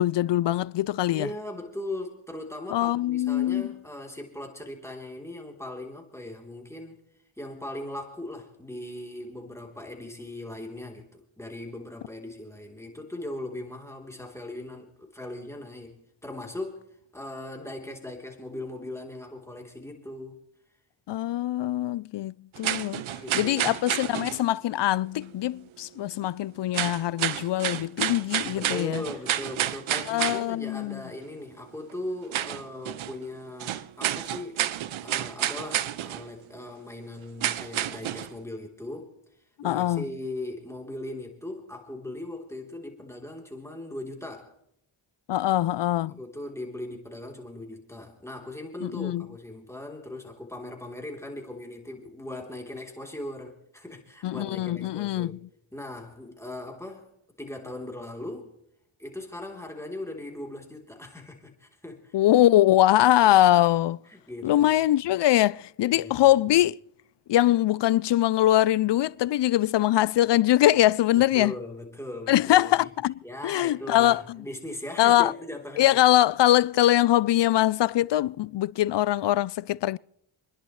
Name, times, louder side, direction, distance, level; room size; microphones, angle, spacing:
voice 1, 0.0-1.3 2.7-3.8 21.1-23.0 23.3-29.0 30.1-31.0 39.6-40.0 45.3-46.2 48.8-49.3 54.2-55.4 62.1-64.0 64.4-66.8 67.3-71.5 72.3-74.2 75.0-75.3 75.8-80.0, left 14 dB, 60° left, 0.5 m, -22 dB
voice 2, 1.1-7.0 7.4-16.8 17.1-20.4 23.1-23.7 28.5-34.6 35.0-39.1 39.6-44.5 46.1-55.4 55.7-57.1 57.4-58.5 59.0-62.2 64.1-64.8 65.9-66.3 71.1-72.9 73.2-76.0, left 1 dB, 5° left, 3.4 m, -39 dB
sound 1, 22.6-24.5 26.7-30.5 31.9-32.0 32.3-33.2 33.6-36.3 37.4-38.4, right 12 dB, 70° right, 0.7 m, -30 dB
29.0 x 10.5 x 3.2 m
cardioid pair, 50°, 49 cm